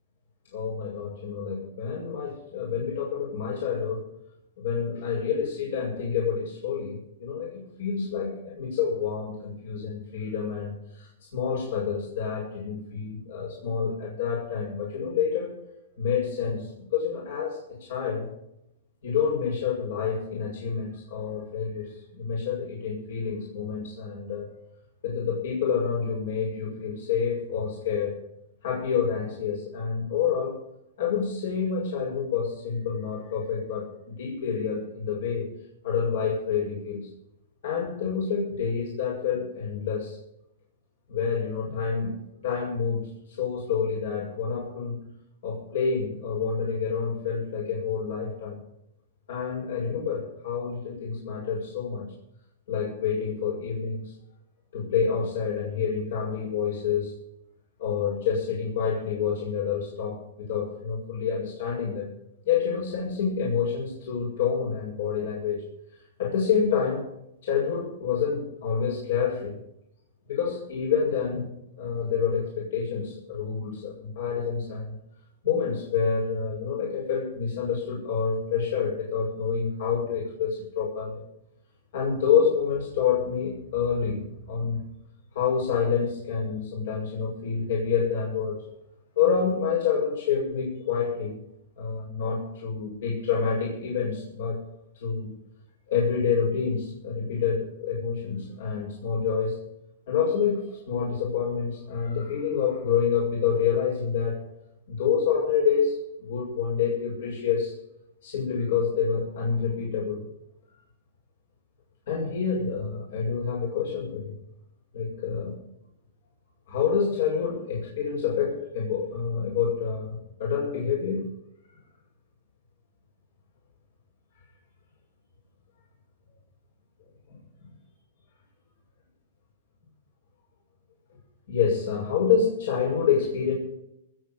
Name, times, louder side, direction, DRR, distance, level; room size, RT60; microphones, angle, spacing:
voice 1, 0.5-4.0 4.6-7.5 7.8-15.6 16.0-18.3 19.0-24.5 25.0-28.2 28.6-30.6 31.0-35.5 35.8-37.1 37.6-40.2 41.1-45.0 45.4-48.6 49.3-52.1 52.7-54.1 54.7-57.2 57.8-62.1 62.5-65.6 66.2-67.1 67.4-69.5 70.3-71.5 71.8-75.0 75.4-81.2 81.9-84.8 85.3-88.6 89.2-91.3 91.8-94.6 95.0-95.3 95.9-99.6 100.1-104.5 104.9-107.7 108.2-110.2 112.1-114.3 114.9-115.6 116.7-121.3 131.5-133.5, left 6 dB, 75° left, -2 dB, 6.7 m, -28 dB
19.5 x 8.5 x 6.8 m, 0.78 s
hypercardioid pair, 145°, 0 cm